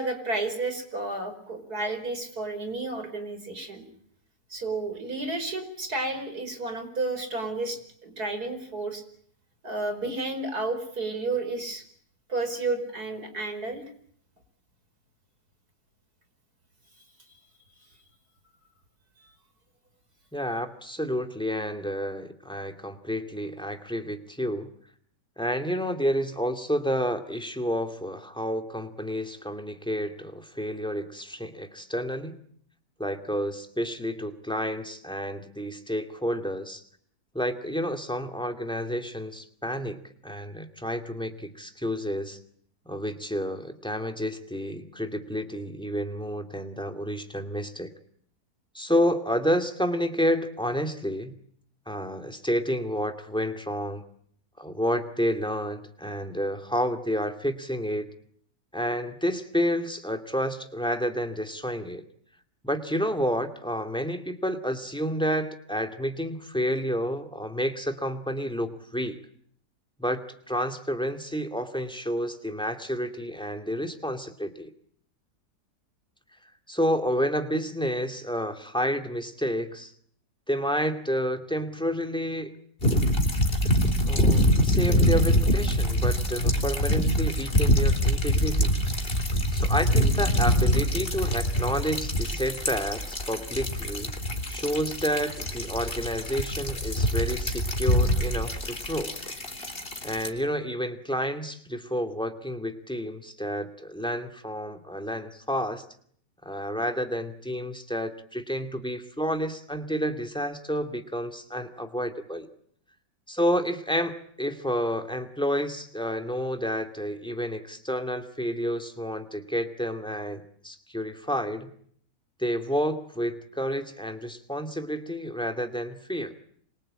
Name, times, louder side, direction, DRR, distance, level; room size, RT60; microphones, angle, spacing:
voice 1, 0.0-3.8 4.5-9.0 9.6-11.8 12.3-13.8, right 2 dB, 60° right, 7 dB, 5.6 m, -31 dB
voice 2, 20.3-24.7 25.4-32.4 33.0-36.8 37.3-40.0 40.2-42.4 42.9-47.9 48.7-51.4 51.9-54.0 54.6-58.1 58.7-62.0 62.6-69.2 70.0-74.7 76.7-79.9 80.5-82.5 84.0-88.7 89.5-94.1 94.5-99.2 100.0-105.8 106.4-112.5 113.3-121.7 122.4-126.3, equal, 5° left, 6 dB, 2.2 m, -30 dB
sound 1, 82.8-100.3, equal, 30° left, 3.7 m, -25 dB
27.0 x 24.0 x 8.9 m, 0.65 s
omnidirectional pair, 1.8 m